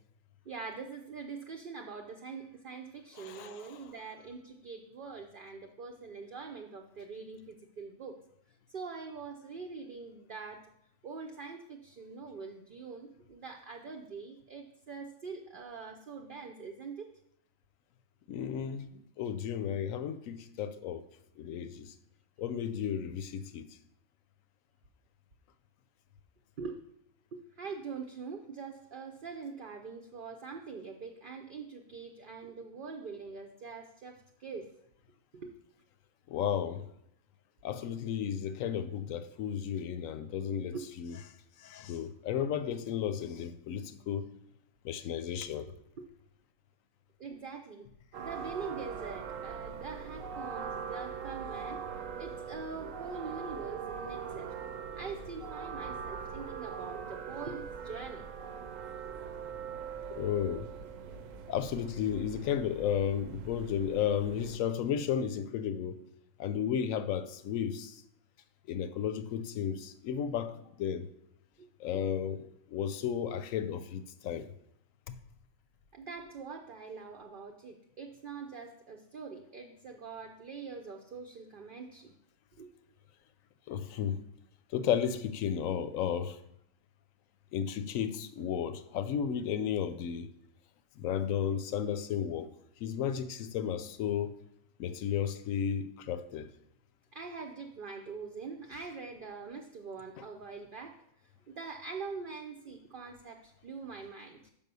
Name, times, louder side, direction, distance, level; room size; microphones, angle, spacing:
voice 1, 0.4-8.2 8.7-10.6 11.0-17.1 26.6-26.8 27.3-34.7 35.3-35.5 40.7-40.8 41.8-42.1 46.0-46.1 47.2-47.9 48.2-51.8 52.2-54.5 54.9-58.3 71.6-71.7 71.9-72.0 75.9-82.1 82.6-82.7 89.3-89.4 97.1-101.0 101.5-104.5, right 4 dB, 50° right, 0.7 m, -44 dB
voice 2, 3.2-3.8 18.3-21.0 21.4-21.9 22.4-23.6 36.3-36.9 37.6-41.2 41.6-44.3 44.8-45.7 60.1-60.7 61.5-66.0 66.4-68.0 68.7-71.1 71.8-74.5 75.1-75.2 83.7-84.2 84.7-86.4 87.5-90.3 91.0-92.5 92.8-94.3 94.8-96.5, left 8 dB, 80° left, 1.0 m, -33 dB
sound 1, 48.1-64.6, right 6 dB, 75° right, 1.0 m, -42 dB
5.5 x 5.5 x 6.8 m
omnidirectional pair, 1.4 m